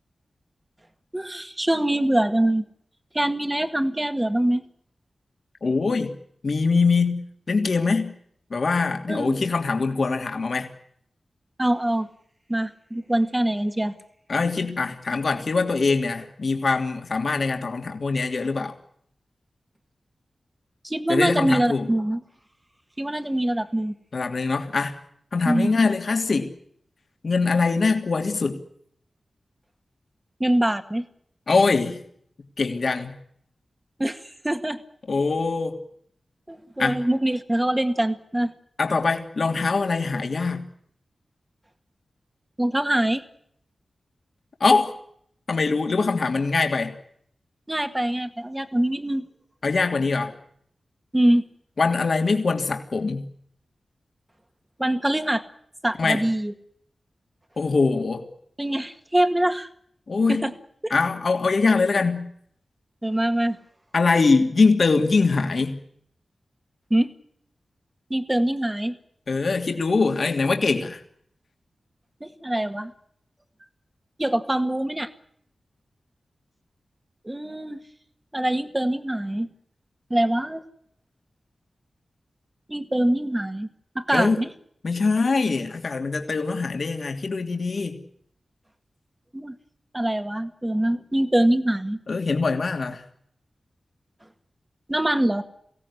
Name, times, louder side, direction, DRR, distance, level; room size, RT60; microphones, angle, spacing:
voice 1, 1.1-2.7 3.1-4.6 9.1-9.4 11.6-12.1 12.5-13.9 20.8-22.2 23.0-23.9 25.5-25.7 30.4-31.0 34.0-34.8 36.5-38.5 42.6-43.2 47.7-49.3 51.1-51.5 54.8-55.4 55.8-56.5 58.6-59.7 60.3-60.5 60.8-60.9 63.0-63.6 66.9-67.1 68.1-69.0 72.2-72.9 74.2-75.1 77.3-77.8 78.3-79.5 80.1-80.6 82.7-83.7 84.0-84.5 89.3-89.6 89.9-92.0 94.9-95.4, right 1 dB, 15° right, 8 dB, 1.9 m, -24 dB
voice 2, 5.6-6.1 6.4-7.2 7.5-8.1 8.5-10.7 14.3-18.7 21.1-21.9 24.1-24.9 25.3-26.5 27.2-28.6 31.5-32.0 32.6-33.1 35.1-35.8 36.8-37.0 38.8-40.6 44.6-44.9 45.5-47.0 49.6-50.3 51.8-53.3 56.0-56.2 57.6-58.3 60.1-60.5 60.9-62.3 63.9-65.8 69.3-71.0 84.1-84.4 84.8-88.0 92.1-93.0, left 4 dB, 55° left, 4 dB, 2.9 m, -23 dB
23.5 x 17.0 x 10.0 m, 0.68 s
wide cardioid pair, 120°, 0 cm